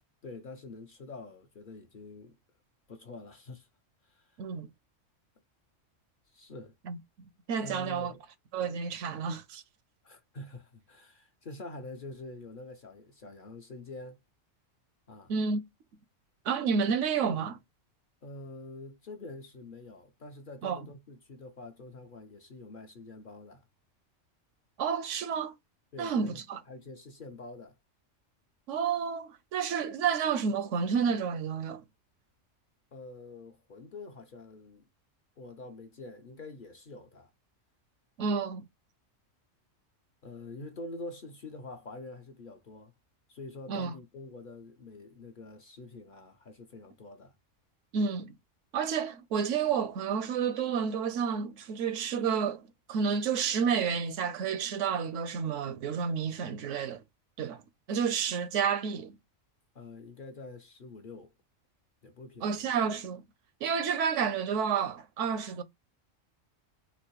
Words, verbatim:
对，但是能吃到，我觉得已经不错了。嗯，是，现在讲讲我嗯，都已经馋了。这上海的就是有那个小小杨生煎啊。嗯，啊，你们那边有吗？嗯，这边是没有，但是在多伦哦多市区的话，中餐馆也是有卖生煎包的。哦，是吗？那对，还有很不错。而且是现包的。哦，那是那像什么馄饨那种也都有。呃，馄饨好像我倒没见，应该也是有的。嗯呃，因为多伦多市区的话，华人还是比较多，所以说当地嗯中国的美那个食品啊还是非常多的。嗯，而且我听我朋友说的，多伦多像出去吃个，可能就十美元以下可以吃到一个什么，比如说米粉之类的，对吧？那就十加币。呃，应该在十五六，也不哦，便宜。现在要说，因为这边感觉都要二十多。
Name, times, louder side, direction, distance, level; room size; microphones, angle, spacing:
voice 1, 0.2-2.4 2.9-3.7 4.0-4.3 6.3-6.7 7.6-8.2 10.0-14.2 15.1-15.3 18.2-23.6 25.9-26.4 26.7-27.7 32.9-34.9 35.4-37.3 40.2-42.9 43.3-47.3 59.7-61.3 62.0-62.7, left 2 dB, 50° left, 0.7 m, -46 dB
voice 2, 7.5-8.1 8.5-9.6 15.3-15.6 16.4-17.6 20.6-20.8 24.8-25.5 26.0-26.6 28.7-31.8 38.2-38.7 43.7-43.9 47.9-48.3 48.7-57.0 57.4-57.6 57.9-59.2 62.4-63.2 63.6-65.6, right 6 dB, 75° right, 0.9 m, -30 dB
4.2 x 2.6 x 4.5 m
omnidirectional pair, 1.3 m